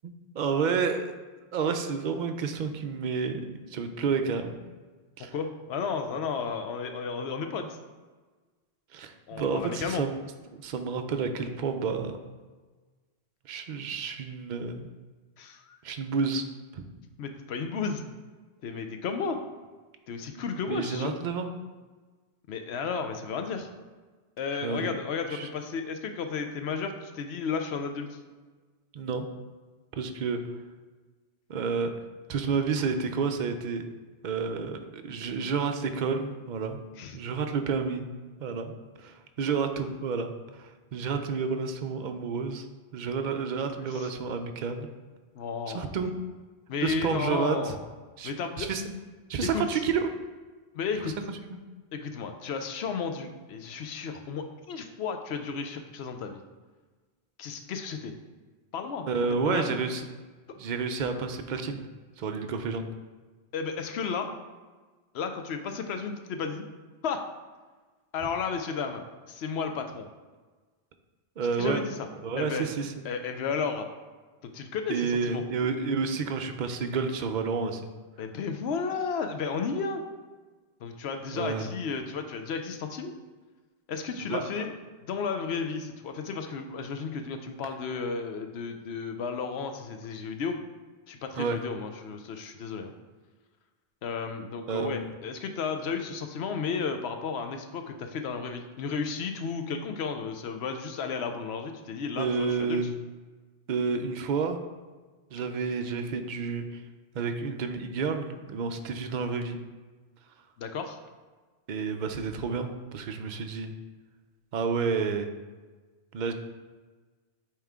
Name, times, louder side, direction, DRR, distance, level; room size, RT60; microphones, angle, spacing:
voice 1, 0.0-1.1 1.5-4.6 5.2-5.3 8.9-10.1 10.6-12.2 13.4-14.9 15.8-16.4 16.7-16.9 20.3-20.4 20.7-21.5 24.6-24.9 25.3-25.5 28.9-29.3 29.9-30.4 31.5-31.9 32.3-33.8 34.2-36.8 37.1-38.1 38.4-42.7 42.9-44.9 45.7-46.1 46.8-47.7 48.2-48.8 49.3-50.0 51.5-51.6 59.1-60.0 60.6-61.9 62.2-62.9 71.4-71.8 72.2-72.9 74.9-77.9 81.3-81.7 84.2-84.7 91.4-91.6 94.7-95.1 102.2-102.9 103.7-104.6 105.3-106.8 107.1-109.6 111.7-113.7 114.5-115.3 116.1-116.3, right 5 dB, 55° right, 6 dB, 0.6 m, -30 dB
voice 2, 5.3-7.7 9.3-10.0 15.4-15.8 17.2-18.1 18.6-19.4 20.1-21.1 22.5-23.7 24.4-28.2 37.0-37.2 43.9-44.1 45.3-45.9 46.7-47.8 48.2-48.7 49.4-49.8 50.7-51.1 51.9-56.4 57.4-58.1 58.7-59.8 60.5-60.6 63.5-64.3 65.1-66.6 67.0-67.2 68.1-70.1 71.6-72.1 72.4-72.7 73.0-73.9 74.4-75.4 78.2-80.0 80.8-83.1 83.9-84.7 85.1-90.6 91.1-92.9 94.0-102.8 110.6-111.0, left 5 dB, 80° left, 6 dB, 0.9 m, -33 dB
8.8 x 3.1 x 3.6 m, 1.3 s
omnidirectional pair, 1.1 m